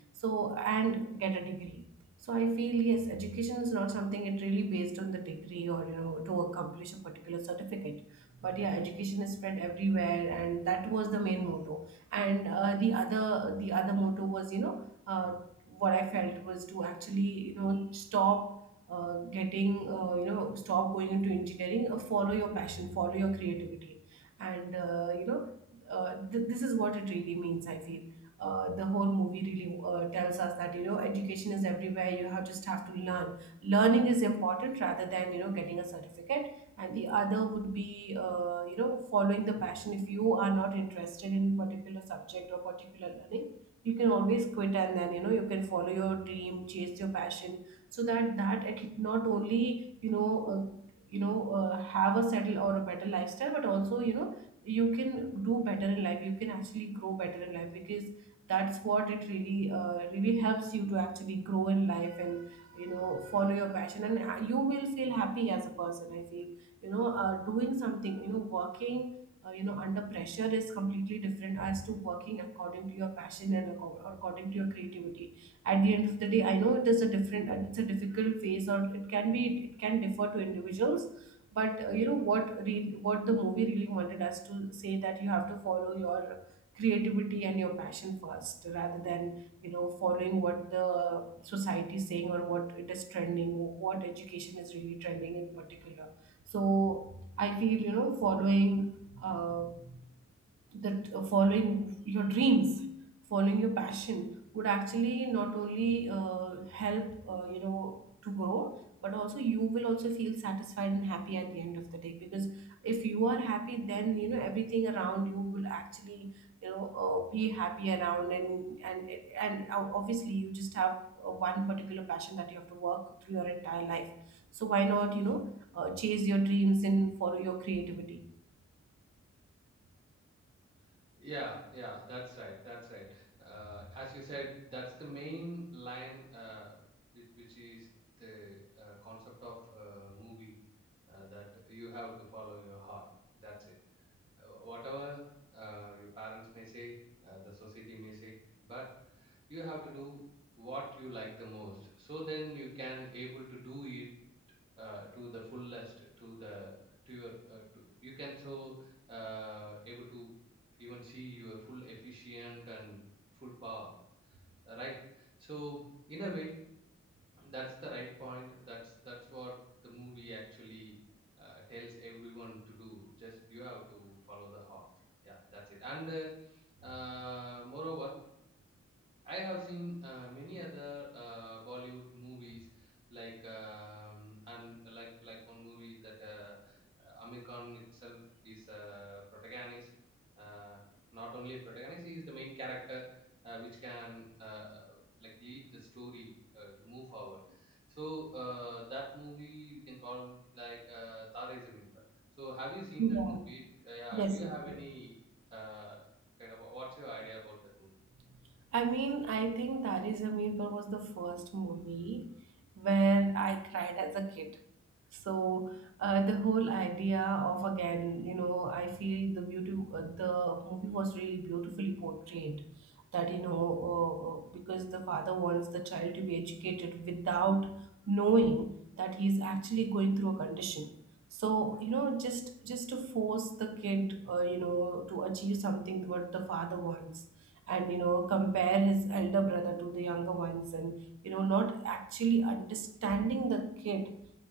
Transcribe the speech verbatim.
So, and get a degree. So I feel yes, education is not something it really based on the degree or you know to accomplish a particular certificate. But yeah, education is spread everywhere, and that was the main motto. And uh, the other the other motto was you know uh, what I felt was to actually you know stop uh, getting uh, you know stop going into engineering. Uh, follow your passion, follow your creativity, and uh, you know uh, th- this is what it really means. I feel uh, the whole movie really uh, tells us that you know education is everywhere. You have just have to learn. Learning is important rather than you know getting a certificate. And the other would be uh, you know following the passion. If you are not interested in particular subject or particular learning, you can always quit, and then you know you can follow your dream, chase your passion, so that that it not only you know uh, you know uh, have a settle or a better lifestyle, but also you know you can do better in life. You can actually grow better in life, because that's what it really uh, really helps you to actually grow in life and you know follow your passion, and ha- you will feel happy as a person. I feel you know uh, doing something, you know working uh, you know under pressure is completely different as to working according to your passion and acco- according to your creativity. At the end of the day, I know it is a different and it's a difficult phase, or it can be it can differ to individuals. But uh, you know what re- what the movie really wanted us to say, that you have to follow your creativity and your passion first, rather than you know following what the society is saying or what it is trending, what education is really trending in particular. So I feel you know following uh, that uh, following your dreams, following your passion would actually not only uh, help uh, you know to grow, but also you will also feel satisfied and happy at the end of the day. Because if you are happy, then you know everything around you will actually you know uh, be happy around. And and and obviously you just have uh, one particular passion that you have to work through your entire life. So why not you know uh, chase your dreams and follow your creativity. Yeah, yeah, that's right. That's right. Uh, as you said, that's the main line, uh, which, which is the uh, concept of uh, movie, uh, that you have to follow your heart. That's it. Uh, whatever uh, your parents may say, uh, the society may say, but you have to do what you like the most. So then you can able to do it uh, to the fullest, to the to your uh, to, you can so uh, able to even see your full efficient and full power, right? So in a way, that's the right point. That's that's what the movie actually uh, tells everyone to do. Just you have to follow the heart. Yeah, that's it. And uh, uh, moreover, I have seen uh, many other uh, Bollywood movies, like um, and like like one movie that uh, uh, Amir Khan itself is a protagonist. Uh, Not only a protagonist, he is the main character, uh, which can uh, like lead the story uh, to move forward. So uh, that movie we can call like uh, Tare Zameen Par. So have you seen that Yeah. movie? Uh, yeah. Do Yes. you have any uh, kind of what's your idea about that movie? I mean, I think Tare Zameen Par was the first movie where I cried as a kid. So uh, the whole idea of, again, you know, I feel the beauty, uh, the movie was really beautifully portrayed. That you know, uh, because the father wants the child to be educated without knowing that he's actually going through a condition. So you know, just just to force the kid, uh, you know, to achieve something what the father wants, and you know compare his elder brother to the younger ones, and you know not actually understanding the kid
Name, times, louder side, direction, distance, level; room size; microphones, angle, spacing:
voice 1, 0.2-1.8 2.3-8.0 8.4-11.8 12.1-15.4 15.7-18.5 18.9-24.0 24.4-25.5 25.8-28.1 28.4-43.5 43.8-47.7 48.0-50.8 51.1-58.1 58.5-66.6 66.8-69.1 69.4-81.1 81.5-86.4 86.8-96.1 96.5-97.1 97.4-100.0 100.7-103.0 103.3-124.1 124.6-128.2 203.0-203.4 204.1-204.8 208.7-212.3 212.8-214.6 215.3-222.6 223.1-227.7 228.1-230.9 231.3-237.2 237.7-244.1, right 4 dB, 90° right, 0.3 m, -32 dB
voice 2, 131.2-136.8 137.1-137.9 138.2-140.5 141.1-143.1 143.4-143.7 144.4-148.4 148.6-150.2 150.6-154.1 154.8-160.3 160.8-163.0 163.3-164.0 164.6-166.6 167.4-171.0 171.4-174.8 175.2-178.2 179.2-188.2 188.4-189.9 190.4-190.9 191.1-193.1 193.4-202.0 202.4-205.2 205.5-206.1 206.4-207.9, right 1 dB, 25° right, 0.8 m, -46 dB
3.7 x 2.7 x 2.3 m
head